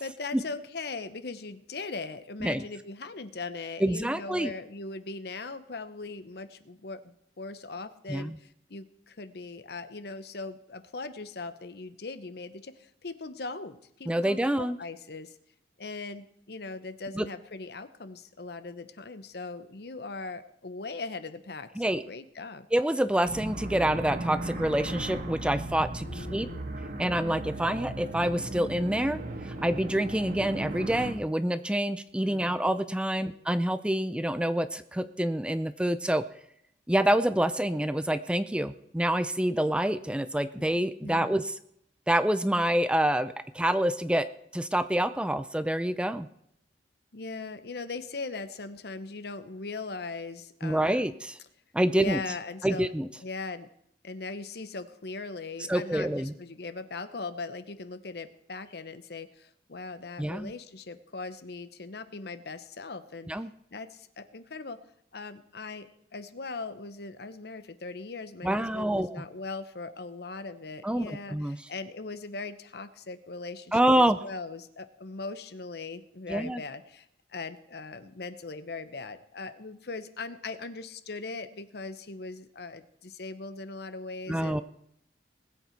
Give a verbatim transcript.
But that's okay because you did it. Okay. Imagine if you hadn't done it, you know Exactly. where you would be now, probably much wor worse off Yeah. than you could be, uh, you know, so applaud yourself that you did, you made the cha people don't. No, People they don't make don't. sacrifices, and, you know, that doesn't But have pretty outcomes a lot of the time, so you are way ahead of the pack, so Hey, great job. it was a blessing to get out of that toxic relationship, which I fought to keep, and I'm like, if I ha if I was still in there, I'd be drinking again every day, it wouldn't have changed, eating out all the time, unhealthy, you don't know what's cooked in in the food, so, yeah, that was a blessing, and it was like, "Thank you." Now I see the light, and it's like they that Mhm. was that was my, uh, catalyst to get to stop the alcohol, so there you go. Yeah, you know, they say that sometimes you don't realize, um Right. I didn't. yeah, I until didn't. yeah, and and now you see so clearly, So I'm not just clearly. 'cause you gave up alcohol, but, like, you can look at it back at it and say, "Wow, that Yeah. relationship caused me to not be my best self," and No. that's, uh, incredible. Um, I, as well, was in I was married for thirty years, my husband was Wow. not well for a lot of it Oh my yeah, gosh. and it was a very toxic relationship as Oh. well, it was, uh, emotionally very Yes. bad and, uh, mentally very bad. Uh, first, un I understood it because he was, uh, disabled in a lot of ways, Oh. and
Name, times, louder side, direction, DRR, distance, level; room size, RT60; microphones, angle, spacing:
voice 1, 0.0-15.4 15.8-22.7 26.0-26.6 32.2-32.6 33.2-33.3 40.6-40.7 41.0-41.4 47.1-51.0 51.9-52.9 53.2-53.7 54.0-63.3 63.7-64.8 65.1-77.1 77.3-84.6, left 3 dB, 65° left, 12 dB, 0.9 m, -40 dB
voice 2, 3.8-4.5 8.1-8.4 14.1-14.8 17.1-17.3 21.8-22.0 22.7-26.5 27.0-36.2 36.9-41.6 42.1-44.3 44.5-46.3 50.6-51.4 51.7-52.2 52.6-53.1 55.7-56.3 60.2-60.5 63.3-63.5 68.4-69.2 70.8-71.6 73.7-74.2 76.3-76.6 84.3-84.6, right 1 dB, 5° right, 12 dB, 0.4 m, -27 dB
sound 1, 23.3-31.1, right 1 dB, 50° right, 1.6 m, -36 dB
20.0 x 8.4 x 4.5 m, 0.73 s
head